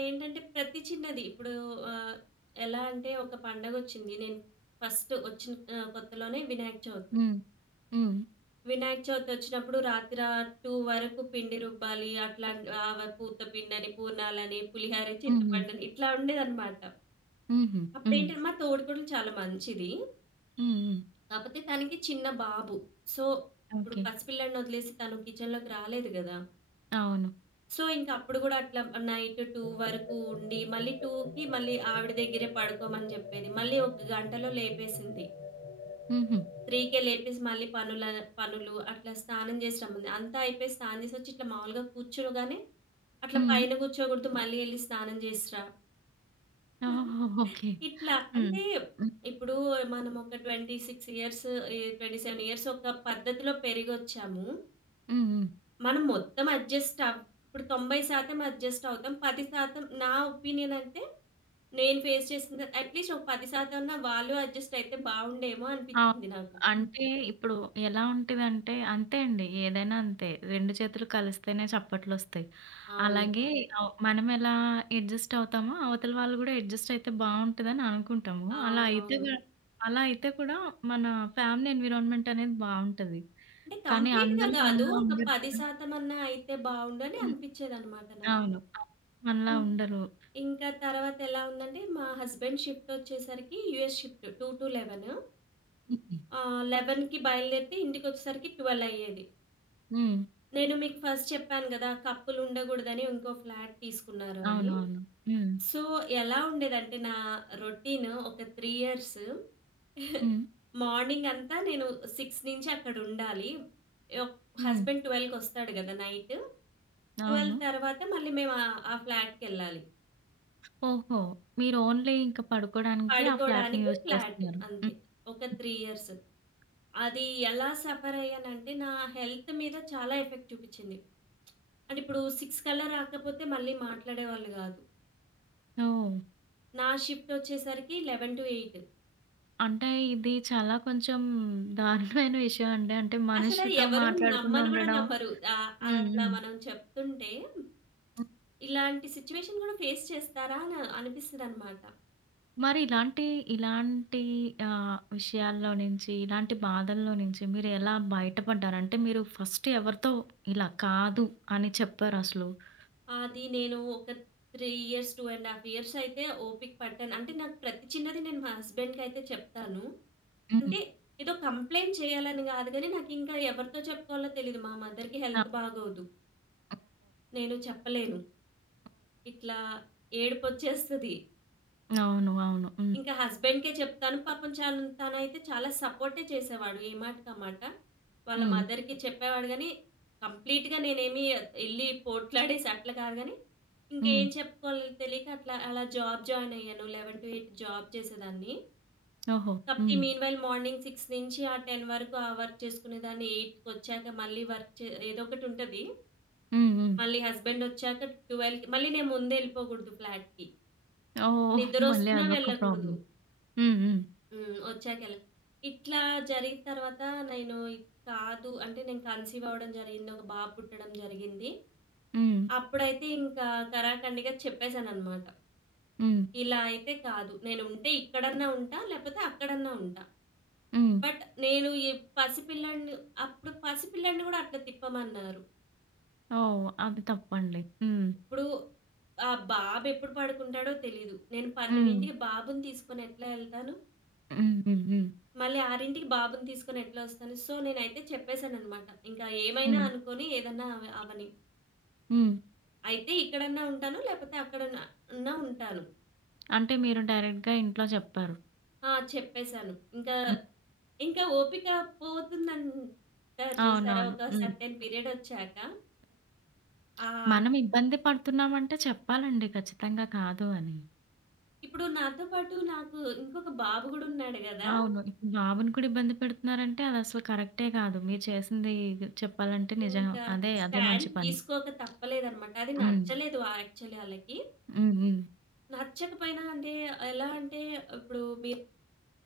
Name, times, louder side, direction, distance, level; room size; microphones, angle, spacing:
voice 1, 0.0-2.2 2.6-4.4 4.8-7.0 8.6-16.9 18.1-20.1 21.3-21.4 21.7-22.8 23.1-23.4 23.9-26.4 27.7-35.3 36.7-42.6 43.2-45.7 46.9-47.1 47.4-48.8 49.2-54.6 55.8-57.2 57.5-61.1 61.7-65.8 66.1-66.4 72.9-73.3 78.5-79.3 83.7-88.3 89.5-89.6 90.3-95.2 96.3-99.2 100.5-104.8 105.6-109.4 110.0-110.2 110.7-113.6 114.1-114.3 114.5-116.5 117.3-119.8 123.1-124.3 124.6-124.8 125.3-126.1 126.9-131.0 131.9-134.7 136.7-138.7 143.3-147.6 148.6-151.7 163.1-164.2 164.5-166.5 166.8-169.9 170.6-170.8 171.2-176.1 177.3-178.2 179.4-179.8 180.1-181.2 182.9-187.7 188.3-189.7 190.2-193.4 193.9-198.6 199.7-205.9 207.0-210.5 211.5-213.0 214.3-215.2 215.6-217.8 218.1-221.6 222.5-225.2 226.3-230.0 231.0-235.4 238.3-238.6 239.2-243.8 245.4-251.3 252.8-255.8 258.8-260.4 261.0-262.9 263.4-265.8 267.0-267.4 271.7-274.9 279.8-280.4 280.7-284.4 285.7-288.6, right 3 dB, 30° right, 2.2 m, -35 dB
voice 2, 7.9-8.2 15.3-15.6 17.5-18.3 20.6-21.0 23.7-24.1 26.9-27.3 36.1-36.4 43.3-43.7 46.8-48.6 49.0-49.1 55.1-55.5 65.9-66.1 66.6-79.4 79.8-83.2 83.9-85.6 87.2-87.3 88.2-88.8 89.2-90.1 95.9-96.2 99.9-100.3 104.4-105.6 110.2-110.5 114.6-114.9 117.2-117.6 120.8-124.9 135.8-136.2 139.6-145.1 145.8-146.4 152.6-162.5 170.5-170.7 175.3-175.4 181.9-183.0 188.4-188.6 194.0-194.3 199.3-200.0 206.5-207.0 211.2-213.0 213.6-214.1 222.1-222.5 226.0-226.3 230.7-231.0 236.3-238.1 241.7-242.1 244.3-245.1 249.6-249.9 252.1-252.4 256.5-258.4 260.3-260.4 263.6-264.5 267.0-270.8 274.6-281.4 282.8-283.1 284.7-285.3, right 5 dB, 65° right, 0.5 m, -30 dB
sound 1, 29.6-37.0, left 3 dB, 55° left, 0.6 m, -43 dB
8.3 x 7.3 x 3.9 m
head